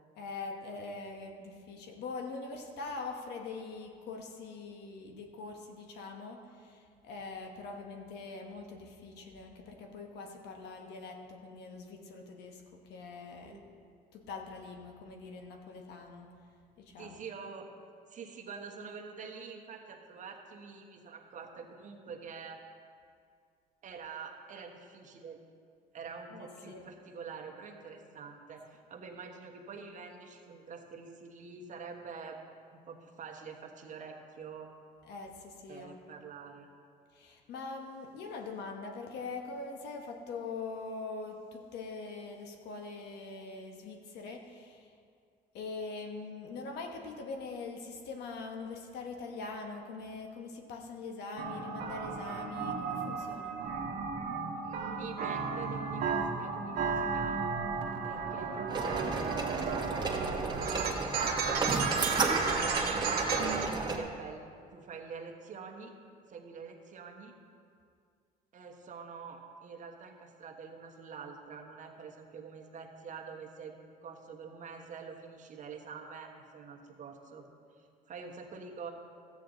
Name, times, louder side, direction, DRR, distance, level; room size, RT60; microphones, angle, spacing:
voice 1, 0.2-13.6 14.1-16.3 16.8-17.2 26.3-26.8 35.0-36.2 37.1-44.9 45.5-53.6, left 4 dB, 80° left, 2 dB, 1.2 m, -43 dB
voice 2, 13.4-13.8 17.0-17.7 18.1-22.6 23.8-25.4 25.9-32.4 32.7-34.7 35.7-36.7 54.6-57.4 58.0-59.4 59.8-63.1 63.5-65.9 66.3-67.3 68.5-77.4 77.8-78.9, right 5 dB, 50° right, 2 dB, 1.3 m, -46 dB
sound 1, 51.4-63.7, right 5 dB, 65° right, 1.3 m, -34 dB
sound 2, 58.7-64.0, right 3 dB, 25° right, 1.4 m, -33 dB
13.5 x 8.4 x 3.9 m, 2.2 s
cardioid pair, 110°, 17 cm